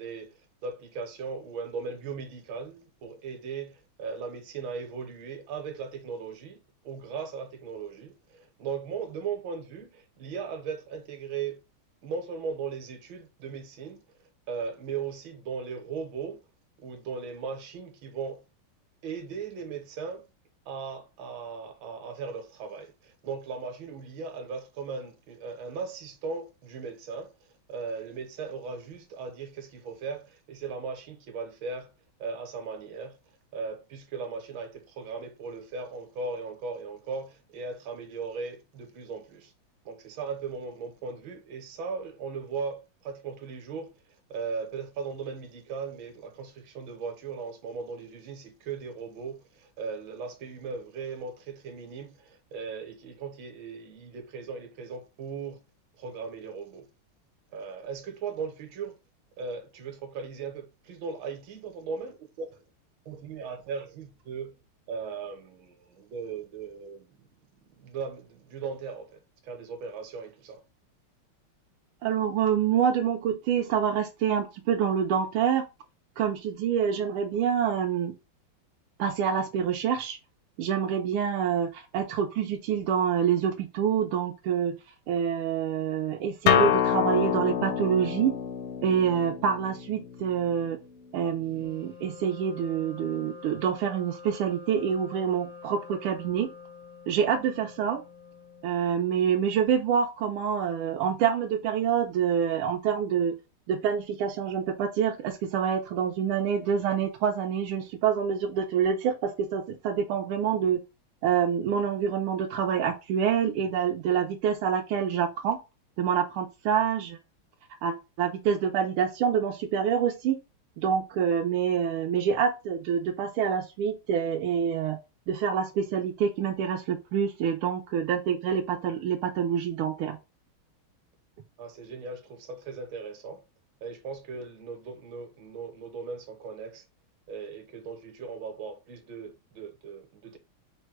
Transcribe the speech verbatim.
des applications ou un domaine biomédical pour aider euh, la médecine à évoluer avec la technologie ou grâce à la technologie. Donc, mon, de mon point de vue, l'I A elle va être intégrée non seulement dans les études de médecine, euh, mais aussi dans les robots ou dans les machines qui vont aider les médecins à, à, à, à faire leur travail. Donc, la machine ou l'I A, elle va être comme un, un, un assistant du médecin. Euh, le médecin aura juste à dire qu'est-ce qu'il faut faire et c'est la machine qui va le faire euh, à sa manière. Euh, puisque la machine a été programmée pour le faire encore et encore et encore et être améliorée de plus en plus. Donc c'est ça un peu mon, mon point de vue et ça on le voit pratiquement tous les jours, euh, peut-être pas dans le domaine médical mais la construction de voitures là en ce moment dans les usines c'est que des robots, euh, l'aspect humain est vraiment très très minime euh, et, et quand il, il est présent, il est présent pour programmer les robots. Euh, est-ce que toi dans le futur euh, tu veux te focaliser un peu plus dans l'I T dans ton domaine ou continuer à faire juste de, euh, de, de, de, de, du dentaire en fait, faire des opérations et tout ça? Alors euh, moi de mon côté ça va rester un petit peu dans le dentaire. Comme je te dis, euh, j'aimerais bien euh, passer à l'aspect recherche. J'aimerais bien euh, être plus utile dans euh, les hôpitaux, donc euh, euh, essayer de travailler dans les pathologies et euh, par la suite euh, Euh, essayer de, de, de, d'en faire une spécialité et ouvrir mon propre cabinet. J'ai hâte de faire ça, euh, mais, mais je vais voir comment, euh, en termes de période, euh, en termes de, de planification, je ne peux pas dire est-ce que ça va être dans une année, deux années, trois années, je ne suis pas en mesure de te le dire parce que ça, ça dépend vraiment de euh, mon environnement de travail actuel et de, de la vitesse à laquelle j'apprends, de mon apprentissage, à la vitesse de validation de mon supérieur aussi. Donc, euh, mais, euh, mais j'ai hâte de, de passer à la suite et, et euh, de faire la spécialité qui m'intéresse le plus et donc euh, d'intégrer les, patho les pathologies dentaires. Ah, c'est génial, je trouve ça très intéressant. Et je pense que nos, nos, nos, nos domaines sont connexes et, et que dans le futur, on va avoir plus de, de, de, de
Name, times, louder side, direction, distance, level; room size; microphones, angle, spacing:
voice 1, 0.0-11.6 12.0-14.0 14.5-16.4 16.8-18.4 19.0-20.3 20.7-27.3 27.7-31.9 32.2-33.2 33.5-39.5 39.8-43.9 44.3-55.6 56.0-56.9 57.5-59.0 59.4-62.6 63.0-64.5 64.9-67.3 67.7-70.6 131.6-133.4 133.8-136.8 137.3-140.4, right 5 dB, 70° right, 1.6 m, -38 dB
voice 2, 72.0-75.6 76.2-78.1 79.0-80.2 80.6-84.7 85.1-88.3 88.8-90.8 91.1-96.5 97.1-98.0 98.6-103.3 103.7-110.8 111.2-115.6 116.0-117.2 117.8-120.4 120.8-125.0 125.3-130.2, right 8 dB, 85° right, 1.5 m, -26 dB
Acoustic guitar, 86.5-91.7, left 9 dB, 85° left, 1.5 m, -28 dB
Wind instrument woodwind instrument, 91.5-99.3, left 5 dB, 25° right, 0.5 m, -47 dB
4.6 x 2.2 x 4.6 m
omnidirectional pair, 2.4 m